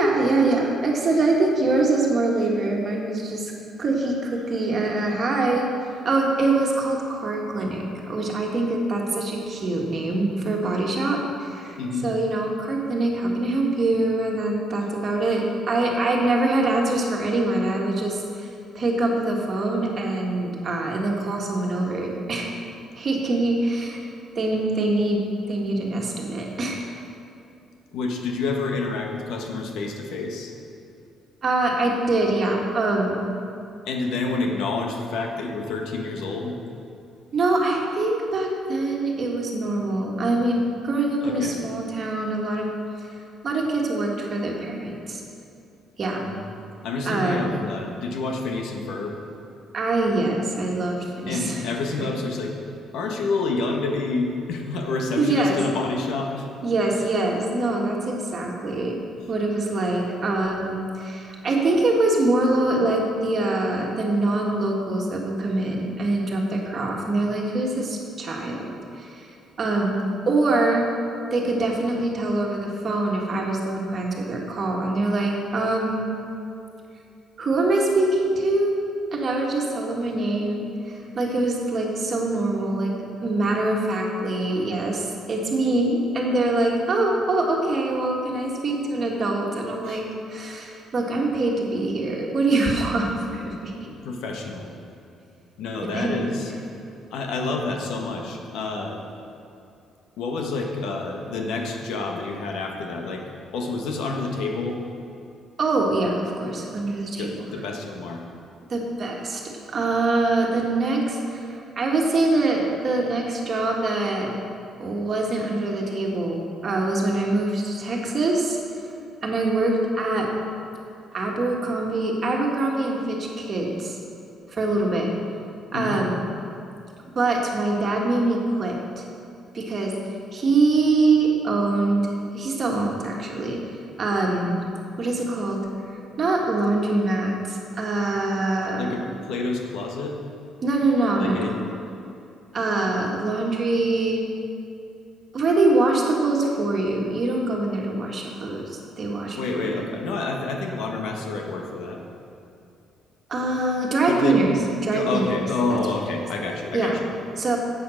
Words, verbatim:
Yeah, yeah, yeah. Except I think yours is more labor. Mine was just clicky, clicky, uh, hi. Oh, it was called Core Clinic, which I think that that's such a cute name for a body shop. So, you know, Core Clinic, how can I help you? And then that's about it. I I never had answers for anyone. I would just pick up the phone and uh and then call someone over. Hey, can you they they need they need an estimate. Which did you ever interact with customers face to face? Uh I did, yeah. Um And did anyone acknowledge the fact that you were thirteen years old? No, I think back then it was normal. I mean, growing up in a Okay. small town, a lot of a lot of kids worked for their parents. Yeah. I'm just thinking of, Um uh, did you watch Phineas and Ferb? I yes, I loved And Phineas. every single episode is like, "Aren't you a little young to be a receptionist in a Yes. body shop?" Yes, yes. No, that's exactly what it was like. Um, I think it was more lo- like the uh the non-locals that would come in and drop their car off, and they're like, "Who's this child?" Um, or they could definitely tell over the phone if I was the one who answered their call, and they're like, um, "Who am I speaking to?" And I would just tell them my name. Like it was like so normal, like matter of factly, yes, it's me. And they're like, "Oh, oh, okay, well, can I speak to an adult?" And I'm like, "Look, I'm paid to be here. What do you want from me?" Professional. No, that is I I love that so much. Uh, what was, like, uh, the next job that you had after that? Like, also, was this under the table? Oh, yeah, of course, under the The table. the best of them are. The best. Uh, the next, I would say that the next job that wasn't under the table uh, was when I moved to Texas, and I worked at Abercrombie, Abercrombie and Fitch Kids for a little bit. Mhm. Um, but my dad made me quit because he owned, he still owns actually. Um, what is it called? Not laundromats. Like a Uh, Plato's Closet? no, no, no, Like no. any Uh, laundry. Where they wash the clothes for you. You don't go in there to wash your clothes. They wash it Wait, for wait, you. okay. No, I I think laundromat's the right word for that. Uh, dry But cleaners. then Dry okay. cleaners. That's Oh, what it okay. is. I got you, I got you. Yeah. So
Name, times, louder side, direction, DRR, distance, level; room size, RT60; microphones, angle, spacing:
voice 1, 0.0-3.5 3.8-5.7 6.0-11.8 12.0-18.5 18.7-22.5 23.0-24.0 24.3-25.2 25.5-26.8 31.4-33.2 37.3-42.7 43.4-45.2 46.0-46.2 47.1-47.6 49.7-51.6 52.0-52.1 55.2-55.6 56.6-59.0 59.3-69.2 69.6-69.9 70.2-70.9 71.3-76.0 77.4-78.7 79.1-82.9 83.2-93.7 95.9-96.1 105.6-107.5 108.7-109.4 109.7-114.3 114.8-118.6 119.2-120.3 121.1-124.0 124.5-125.1 125.7-126.1 127.1-129.1 129.5-129.9 130.3-133.6 134.0-134.5 135.0-135.7 136.2-138.9 140.6-141.7 142.5-144.2 145.3-149.9 153.3-155.3 155.7-155.8 156.7-156.9 157.4-157.6, right 2 dB, 30° right, 0 dB, 1.6 m, -24 dB
voice 2, 11.8-12.1 27.9-30.5 33.8-36.6 41.2-41.5 46.2-46.4 46.8-49.2 51.3-52.6 52.9-56.5 89.8-90.0 93.9-94.7 95.6-96.5 97.1-99.0 100.2-103.2 103.5-104.8 107.2-108.2 125.7-126.0 138.7-140.2 141.0-141.5 149.3-152.0 154.1-154.4 154.9-157.1, left 3 dB, 85° left, 2 dB, 1.5 m, -28 dB
11.5 x 8.2 x 6.5 m, 2.6 s
cardioid pair, 175°, 0 cm